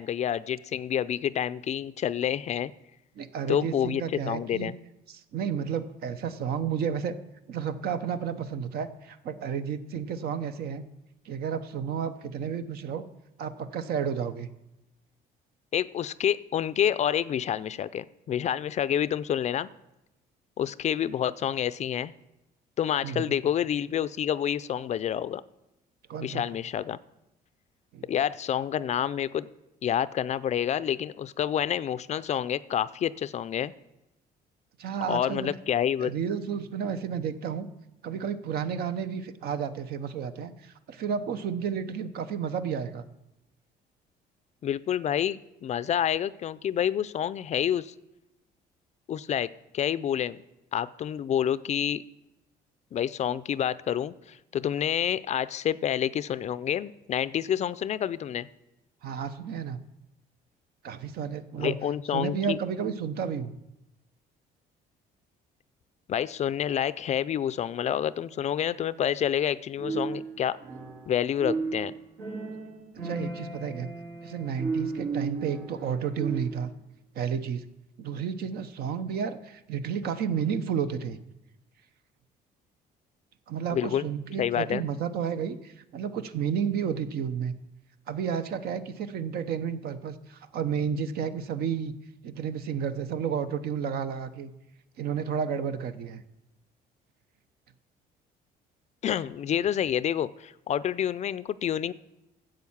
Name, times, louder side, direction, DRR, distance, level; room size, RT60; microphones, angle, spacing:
voice 1, 0.0-2.7 3.5-4.7 15.7-19.7 20.6-22.1 22.8-25.4 26.2-27.0 28.1-29.5 29.8-33.7 35.1-36.1 44.6-47.9 49.1-50.4 50.7-52.0 52.9-58.5 61.6-62.6 66.1-70.6 71.1-71.9 83.7-84.1 84.4-84.8 99.0-101.9, left 9 dB, 40° left, 17 dB, 0.4 m, -28 dB
voice 2, 3.2-4.7 5.1-7.2 7.5-10.8 11.2-13.0 13.4-14.5 23.0-23.4 26.1-26.4 27.9-28.0 34.8-35.5 36.0-37.7 38.0-43.0 59.0-59.8 60.8-61.8 62.1-63.6 73.0-73.9 74.2-76.7 77.1-77.6 78.0-81.2 83.5-87.5 88.1-91.9 92.2-94.5 95.0-96.2, right 7 dB, 70° right, 11 dB, 0.8 m, -31 dB
sound 1, 69.8-71.1 71.4-76.7, right 4 dB, 85° right, 3.7 m, -34 dB
10.5 x 7.7 x 7.2 m, 0.92 s
cardioid pair, 110°, 17 cm